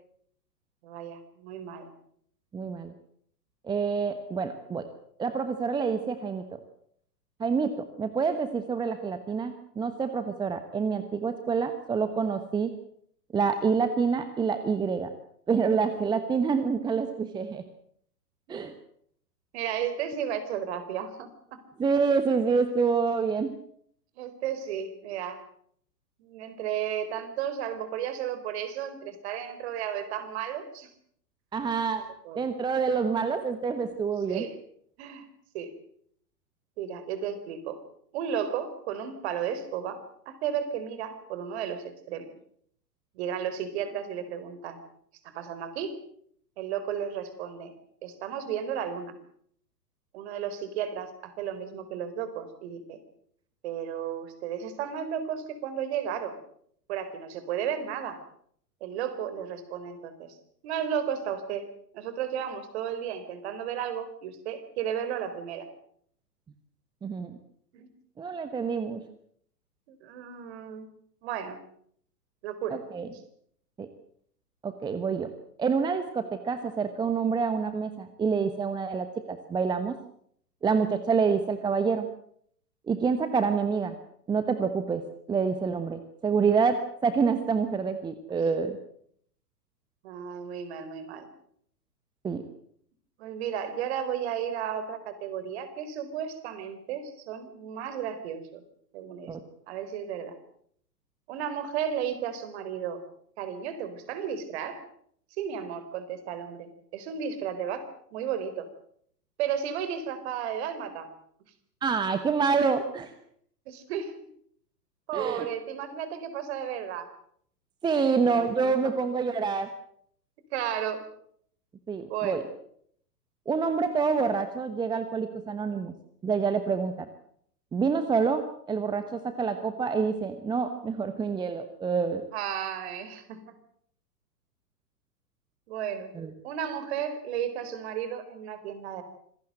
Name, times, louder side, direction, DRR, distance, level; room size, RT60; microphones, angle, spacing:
voice 1, 0.8-1.9 19.5-21.6 24.2-25.4 26.2-30.9 32.2-32.4 34.3-34.6 35.0-35.3 35.5-35.7 36.8-37.8 38.1-42.3 43.1-44.8 45.2-46.0 46.6-47.7 48.0-49.1 50.1-53.0 53.6-56.4 56.9-58.2 58.8-60.4 60.6-61.7 61.9-65.7 67.7-67.9 69.9-70.9 71.2-71.6 72.4-72.8 73.1-73.2 90.0-91.3 93.2-98.6 98.9-99.4 99.7-100.4 101.3-103.0 103.4-104.8 105.4-107.8 108.1-108.7 109.4-111.1 113.7-114.1 115.1-117.1 117.9-118.9 120.5-121.0 122.1-122.4 132.3-133.4 135.7-136.1 136.4-139.0, right 8 dB, 40° right, 11 dB, 4.2 m, -33 dB
voice 2, 2.5-2.9 3.6-4.9 5.2-6.6 7.4-7.7 8.0-12.7 13.3-15.1 15.5-17.6 18.5-18.7 21.8-23.5 31.5-32.0 32.4-34.4 67.0-67.4 68.2-69.0 72.7-73.1 73.8-73.9 74.6-75.3 75.6-80.0 80.6-82.1 82.9-84.0 84.3-85.0 85.3-88.8 92.2-92.4 99.3-99.4 111.8-113.1 115.1-115.5 117.8-119.7 121.9-122.4 123.5-125.9 126.2-127.1 127.7-132.2 136.2-136.3, right 5 dB, 10° right, 10 dB, 1.1 m, -27 dB
26.0 x 17.5 x 7.7 m, 0.66 s
figure-of-eight pair, 115°, 49 cm